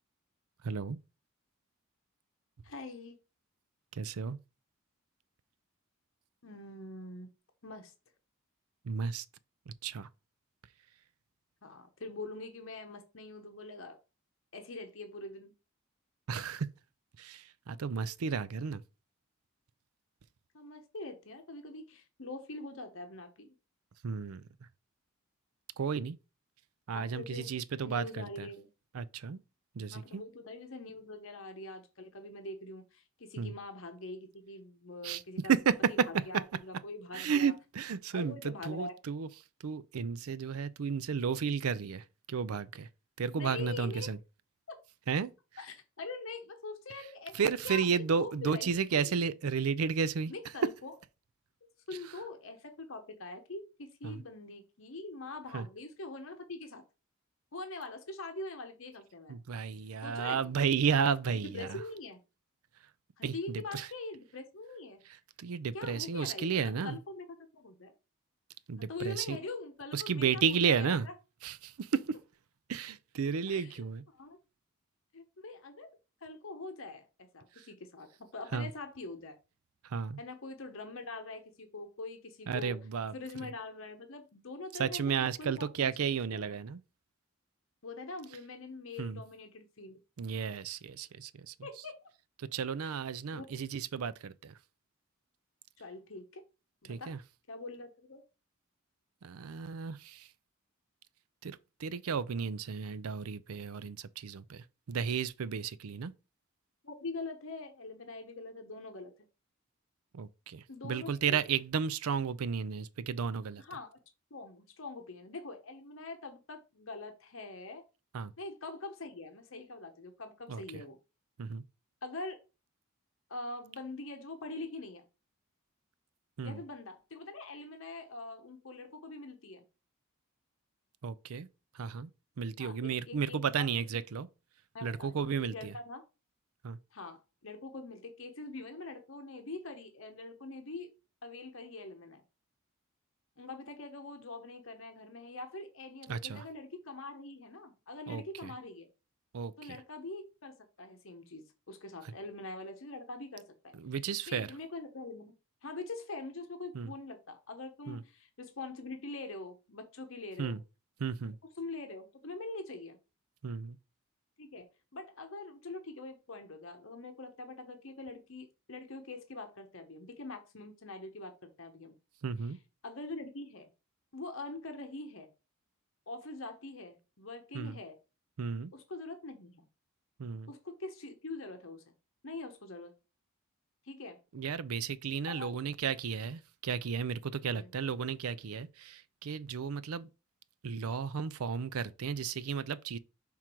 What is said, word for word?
Hello. हाय। कैसे हो? हम्म मस्त। मस्त। अच्छा। हाँ, फिर बोलूंगी कि मैं मस्त नहीं हूं तो बोलेगा ऐसी रहती है पूरे दिन। हाँ, तो मस्ती रहा कर ना। हाँ, मस्ती रहती है यार, कभी कभी लो फील हो जाता है अपना आप ही। हम्म। कोई नहीं। आज हम आजकल किसी जैसे चीज़ पे तो बात न्यूज आ करते रही हैं। है। अच्छा। जैसे हाँ, मैं कि? वही बता रही हूँ, जैसे न्यूज वगैरह आ रही है आजकल, कभी मैं देख रही हूँ किसी की हम्म। माँ भाग गई, किसी की अ, किसी का पति भाग गया, किसी का कोई भाग गया। हर सुन, कोई तो तो भाग तू रहा है। तू तू इनसे जो है, तू इनसे लो फील कर रही है कि वो भाग गए। तेरे को भागना था उनके नहीं। संग। हैं? अरे नहीं, मैं सोचती हूँ यार ये ऐसा फिर फिर क्या, ये दो क्यों दो चीज़ें कैसे एग्जैक्टली। रिलेटेड कैसे हुई? नहीं, कल को सुन तो, ऐसा कोई टॉपिक आया कि किसी हाँ। बंदी की माँ हाँ। भाग गई उसके होने वाले पति के साथ। होने वाला, उसकी शादी होने वाली थी एक हफ्ते में। भैया, सोचो एक। भैया, ये भैया। डिप्रेसिंग नहीं है? हंसी की बात नहीं है, ये डिप्रेसिंग नहीं है? तो ये क्या हो डिप्रेसिंग क्या रहा है उसके लिए इसमें, है मतलब ना। कल को मेरे साथ ऐसा हो जाए। हाँ, तो वही तो मैं कह डिप्रेसिंग रही हूँ, कल को उसकी मेरे साथ बेटी हो के लिए है जाए ना। ऐसा। तेरे लिए क्यों है? हाँ, मैं अगर कल को हो जाए ऐसा किसी के साथ, अप, हाँ। अपने साथ ही हो जाए, हाँ। है ना, कोई तो ड्रम में डाल रहा है किसी को, कोई किसी को अरे बाप फ्रिज में रे। डाल रहा है, मतलब दोनों तरफ सच में ऐसे इक्वल आजकल तो क्या क्या टॉक्सिसिटी ही होने है। लगा है ना। वो होता है ना, women in male hmm. Dominated field. Yes, yes, yes, yes, yes. तो चलो ना, आज ना तो इसी चीज़ पे बात करते हैं। चल ठीक है, ठीक बता है। क्या बोल रहा था वो? आ, तेरे तेरे क्या ओपिनियंस हैं डाउरी पे और इन सब चीज़ों पे? दहेज पे बेसिकली ना। वो भी गलत है, एलुमनाई भी गलत है, दोनों गलत है। ओके। दोनों बिल्कुल, तेरा को। एकदम स्ट्रांग ओपिनियन है इस पे कि दोनों गलत है। हाँ, स्ट्रॉन्ग स्ट्रॉन्ग ओपिनियन है। देखो, एलुमनाई तब तक गलत है। हाँ। नहीं, कब कब सही है, मैं सही का बताती हूँ कब कब सही ओके। है वो। हम्म। अगर अ, बंदी है जो वो पढ़ी लिखी नहीं है, या हम्म। फिर बंदा, तेरे को पता है एलुमनाई उनको लड़कों को भी मिलती है। ओके। हाँ, हाँ। मिलती हाँ, होगी, एक मेरे एक मेरे को एक पता बार नहीं है एग्जैक्ट लॉ। मैं लड़कों को बताती हूँ, भी एक मिलती है। लड़का था। हाँ। हाँ, लड़कों को भी मिलते केसेस भी हुए, लड़कों ने भी करी, अ, लड़कों ने भी अवेल करी है एलुमनाई। उनका भी था कि अगर वो जॉब नहीं कर रहे हैं, घर में है, या फिर एनी अदर, जैसे अच्छा। अगर लड़की कमा रही है ना, अगर लड़की ओके। कमा रही है तो ओके। लड़का भी कर सकता है सेम चीज उसके साथ, एलुमनाई वाला चीज लड़का भी कर सकता है। Which is same fair. मेरे को लगता है एलुमनाई। हाँ, विच इज फेयर, मुझे उसमें कोई हम्म। वो नहीं लगता। अगर तुम हम्म। रिस्पॉन्सिबिलिटी ले रहे हो, बच्चों की ले रहे हम्म। हो, हम्म। हम्म। तो तुम ले रहे हो तो तुम्हें मिलनी चाहिए। हम्म। ठीक है। बट अगर चलो ठीक है, वो एक पॉइंट हो गया, अगर मेरे को लगता है, बट अगर की अगर लड़की, लड़कियों के केस की बात करते हैं अभी हम, ठीक है, मैक्सिमम सिनेरियो की बात करते हैं अभी हम। हम्म। अगर जो लड़की है वो अर्न कर रही है, ऑफिस जाती है, वर्किंग हम्म। है, हम्म। उसको जरूरत नहीं है। हम्म। उसको किस चीज क्यों जरूरत है, उसे नहीं है उसको जरूरत। ठीक है। यार बेसिकली ना, और लोगों ने क्या किया है, क्या किया है, मेरे को तो क्या हम्म लगता है लोगों ने क्या किया है कि जो मतलब लॉ हम फॉर्म करते हैं जिससे कि मतलब ची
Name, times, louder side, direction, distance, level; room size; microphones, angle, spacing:
voice 1, 0.6-1.0 3.9-4.4 8.8-9.2 9.7-10.1 16.3-16.7 17.2-18.8 24.0-24.4 25.8-26.2 26.9-28.5 28.9-29.4 29.8-30.2 33.4-33.5 35.0-35.2 35.5-36.1 36.3-36.4 37.1-39.3 39.6-42.9 43.2-44.2 45.1-45.3 47.3-50.3 54.0-54.2 55.5-55.7 59.3-61.8 63.2-63.9 65.4-67.0 68.7-69.4 69.9-71.1 71.4-72.0 72.7-74.0 78.5-78.7 79.8-80.2 82.5-83.1 84.8-86.8 89.0-89.2 90.2-91.5 92.4-94.5 96.9-97.2 99.2-100.3 101.4-106.1 110.1-113.6 118.1-118.3 120.5-120.8 121.4-121.6 126.4-126.6 131.0-131.5 131.7-132.1 132.4-134.3 134.8-135.7 136.6-136.8 146.1-146.4 148.1-148.5 149.3-149.5 153.8-154.5 156.7-156.9 157.9-158.0 160.4-160.6 161.0-161.4 163.4-163.8 172.2-172.6 177.5-177.8 178.4-178.7 180.2-180.5 184.3-190.1 190.6-193.0, right 6 dB, 90° right, 0.5 m, -33 dB
voice 2, 2.6-3.2 6.4-7.3 7.6-7.9 11.6-14.0 14.5-15.5 20.5-23.5 26.9-27.5 27.8-28.7 29.9-35.6 35.9-37.5 38.1-39.0 43.2-44.1 44.7-44.8 45.6-47.3 47.6-49.2 50.3-50.9 51.9-56.8 57.5-59.4 60.0-60.4 61.3-62.2 63.2-65.0 65.7-67.9 68.9-71.1 73.5-73.8 74.1-74.4 75.1-75.9 76.2-79.4 80.2-82.8 83.1-85.9 86.3-86.5 87.8-90.0 91.6-92.0 92.8-92.9 93.3-93.5 95.8-96.4 96.8-97.2 97.5-98.2 106.8-109.1 110.7-111.4 113.6-114.0 114.3-117.8 118.4-121.0 122.0-122.4 123.3-125.0 126.4-129.6 132.6-133.7 134.7-136.0 136.9-140.9 141.2-142.2 143.4-148.9 149.6-153.7 154.3-155.3 155.6-160.6 161.6-163.0 164.4-164.7 164.9-171.9 172.4-172.5 172.8-173.7 174.1-175.3 176.1-178.0 178.7-179.7 180.5-181.9 182.2-182.9 183.8-184.2 185.3-185.5 187.4-187.7, left 2 dB, 65° left, 1.0 m, -44 dB
5.9 x 3.7 x 4.5 m
head